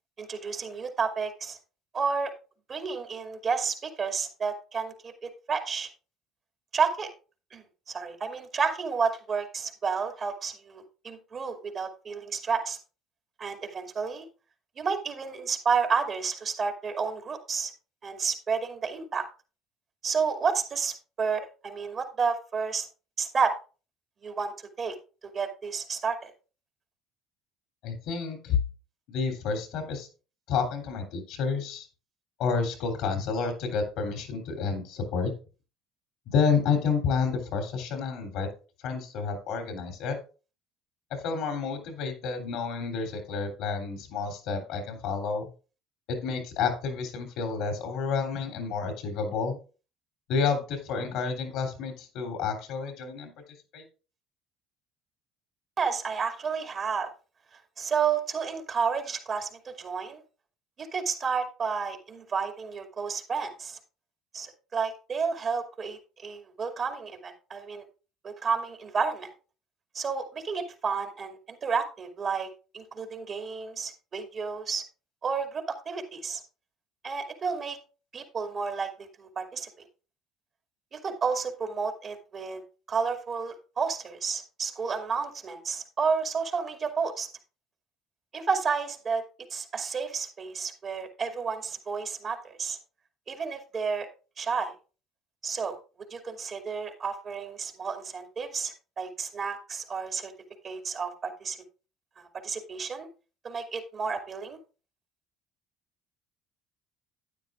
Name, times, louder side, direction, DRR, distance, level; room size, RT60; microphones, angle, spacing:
voice 1, 0.2-1.6 1.9-2.3 2.7-5.9 6.7-7.1 7.5-12.8 13.4-14.3 14.8-17.7 18.0-19.3 20.0-22.9 23.2-23.6 24.2-24.5 24.8-24.9 25.3-26.3 55.8-57.1 57.8-60.2 60.8-63.8 64.3-67.8 68.2-69.3 69.9-72.5 72.7-74.8 75.2-76.4 77.0-77.8 78.1-79.7 80.9-82.6 82.9-87.3 88.3-89.2 89.5-92.8 93.3-94.1 94.4-94.7 95.4-95.8 96.1-100.3 100.6-101.6 102.2-103.1 103.4-104.6, right 5 dB, 45° right, 5 dB, 2.4 m, -31 dB
voice 2, 27.8-28.6 29.1-30.1 30.5-31.9 32.4-35.3 36.3-38.5 38.8-40.2 41.1-45.5 46.1-49.6 50.3-53.3 53.7-53.8, left 5 dB, 70° left, 4 dB, 3.2 m, -30 dB
12.0 x 9.5 x 2.5 m, 0.34 s
supercardioid pair, 75°, 0 cm